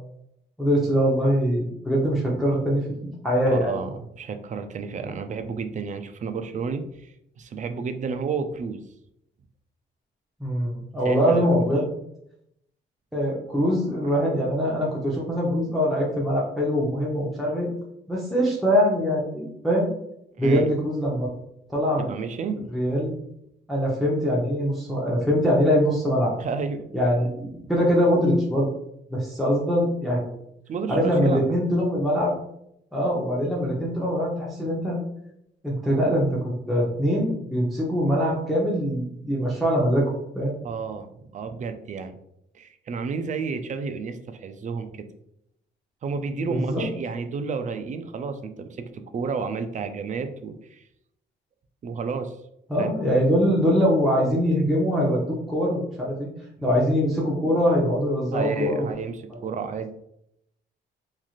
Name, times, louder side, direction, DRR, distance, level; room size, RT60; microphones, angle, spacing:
voice 1, 0.6-2.8 3.2-3.8 10.4-11.9 13.1-17.7 18.1-19.9 20.4-21.3 21.7-22.1 22.7-23.1 23.7-26.3 26.9-28.7 29.1-30.3 30.9-32.3 32.9-35.0 35.6-40.1 40.3-40.6 46.4-46.8 52.7-56.3 56.6-58.9 59.3-59.4, equal, ahead, -5 dB, 0.7 m, -23 dB
voice 2, 3.5-8.8 11.0-11.7 13.9-14.2 20.4-20.7 22.0-22.7 26.4-26.9 30.7-31.7 40.6-42.2 42.5-45.1 46.0-50.9 51.8-52.4 52.8-53.0 58.3-59.9, right 5 dB, 40° right, 8 dB, 0.4 m, -31 dB
3.0 x 2.5 x 2.4 m, 0.77 s
cardioid pair, 90°, 20 cm